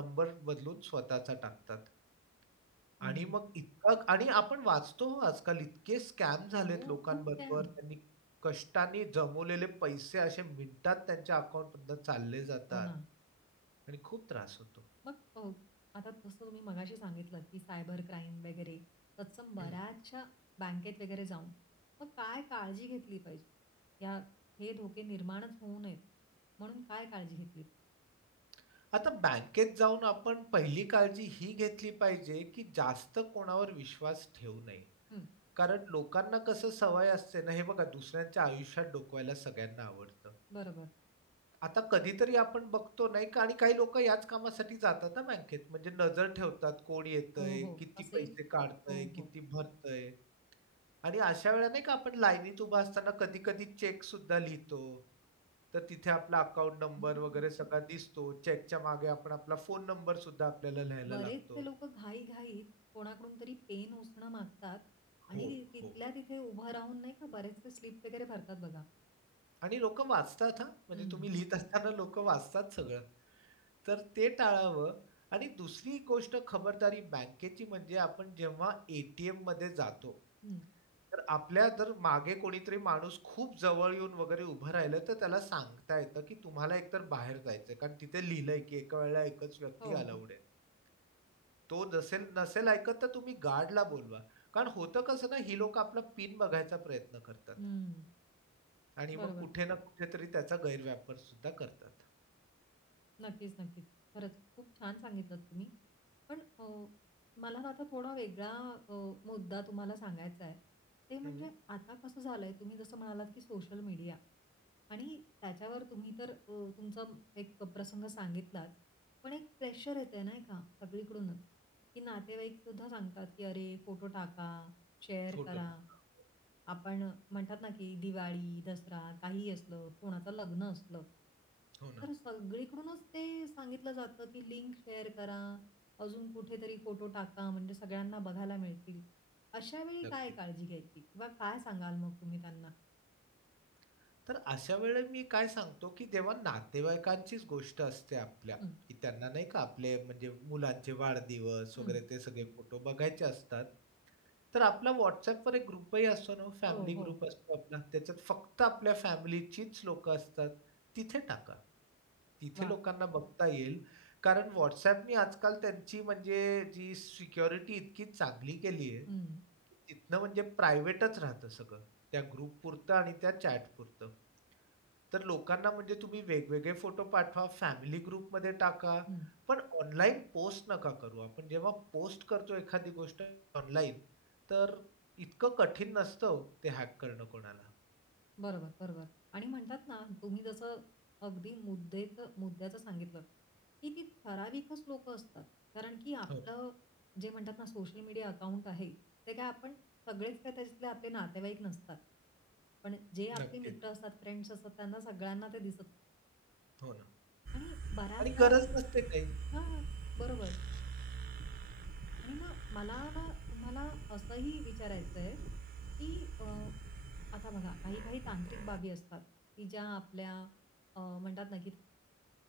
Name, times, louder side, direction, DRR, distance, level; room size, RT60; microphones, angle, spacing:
voice 1, 0.0-1.8 3.0-3.4 3.8-8.0 8.4-12.9 13.9-14.6 19.6-19.7 28.9-34.8 35.6-40.1 41.7-47.7 48.1-49.1 49.3-50.1 51.0-55.0 55.7-61.6 65.3-65.5 65.8-65.9 69.6-73.0 73.9-75.0 75.3-80.1 81.1-90.3 91.7-94.2 94.5-97.2 99.0-99.3 99.5-101.7 111.2-111.5 125.4-125.5 131.8-132.0 144.3-148.6 149.0-152.5 152.7-153.6 154.5-160.5 161.0-161.6 162.4-163.8 164.2-169.1 170.1-171.8 172.1-173.6 174.0-174.1 175.1-179.1 179.5-184.0 184.5-184.8 185.2-187.6 196.3-196.4 203.3-203.5 206.8-207.0 208.2-209.3, right 5 dB, 80° right, 11 dB, 0.7 m, -35 dB
voice 2, 3.0-3.3 6.7-7.7 12.7-13.0 15.0-15.6 15.9-18.8 19.2-20.3 20.6-21.5 22.2-23.4 24.0-24.2 24.6-26.0 26.6-27.6 35.1-35.3 40.5-40.9 47.4-48.3 48.9-49.3 57.0-57.4 61.0-62.6 62.9-64.8 65.3-68.9 70.9-71.3 80.4-80.7 89.8-90.2 97.6-98.1 99.1-99.5 103.2-103.7 104.1-104.3 104.8-105.7 106.3-106.9 107.4-110.6 111.1-114.2 114.9-118.7 119.2-121.4 121.9-124.7 125.0-125.8 126.7-131.1 132.0-135.6 136.0-139.0 139.5-140.8 141.1-142.7 148.6-148.8 151.8-152.0 156.7-157.2 162.5-162.8 169.1-169.4 179.1-179.3 188.4-190.8 191.2-193.2 193.8-195.4 195.7-196.7 197.2-199.0 199.3-199.8 200.1-202.0 202.8-205.7 207.5-208.5 209.5-209.8 210.1-210.6 212.2-215.4 216.0-216.7 217.3-219.2 219.6-220.5 221.0-221.8, equal, 20° left, 10 dB, 0.6 m, -44 dB
sound 1, 207.5-218.8, right 4 dB, 45° right, 0.4 m, -43 dB
5.4 x 5.2 x 6.2 m, 0.40 s
head